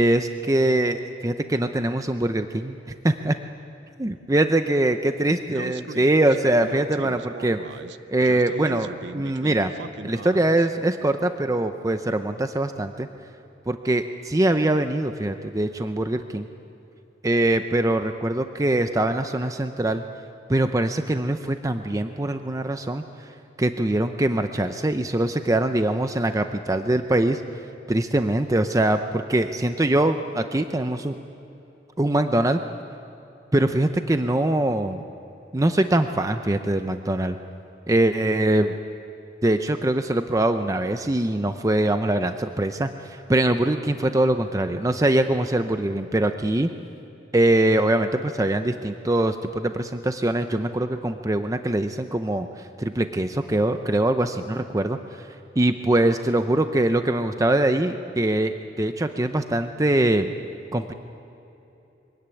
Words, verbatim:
Es que, fíjate que no tenemos un Burger King. Fíjate que qué triste. Sí, o sea, fíjate, hermano, porque, eh, bueno, mm, mira, la historia es, es corta, pero pues se remonta hace bastante, porque sí había venido, fíjate, de hecho, un Burger King, eh, pero recuerdo que estaba en la zona central, pero parece que no le fue tan bien por alguna razón, que tuvieron que marcharse y solo se quedaron, digamos, en la capital del país, tristemente, o sea, porque siento yo, aquí tenemos un, un McDonald's, pero fíjate que no, no soy tan fan, fíjate, del McDonald's. Eh, de hecho, creo que solo he probado una vez y no fue, digamos, la gran sorpresa. Pero en el Burger King fue todo lo contrario. No sabía cómo sea el Burger King, pero aquí, eh, obviamente, pues habían distintos tipos de presentaciones. Yo me acuerdo que compré una que le dicen como triple queso, creo, creo algo así, no recuerdo. Y pues te lo juro que lo que me gustaba de ahí, que de hecho aquí es bastante complicado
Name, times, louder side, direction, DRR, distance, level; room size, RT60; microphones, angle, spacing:
voice 1, 0.0-2.8 3.0-3.4 4.0-7.6 8.1-9.7 10.0-13.1 13.7-16.5 17.2-20.0 20.5-23.0 23.6-27.4 27.9-31.1 32.0-32.6 33.5-35.0 35.5-37.4 37.9-38.7 39.4-46.7 47.3-55.3 55.6-60.3 60.7-60.9, right 1 dB, 20° right, 8 dB, 0.6 m, -23 dB
Speech, 5.5-10.7, right 4 dB, 70° right, 0.6 m, -38 dB
24.0 x 17.0 x 9.8 m, 3.0 s
head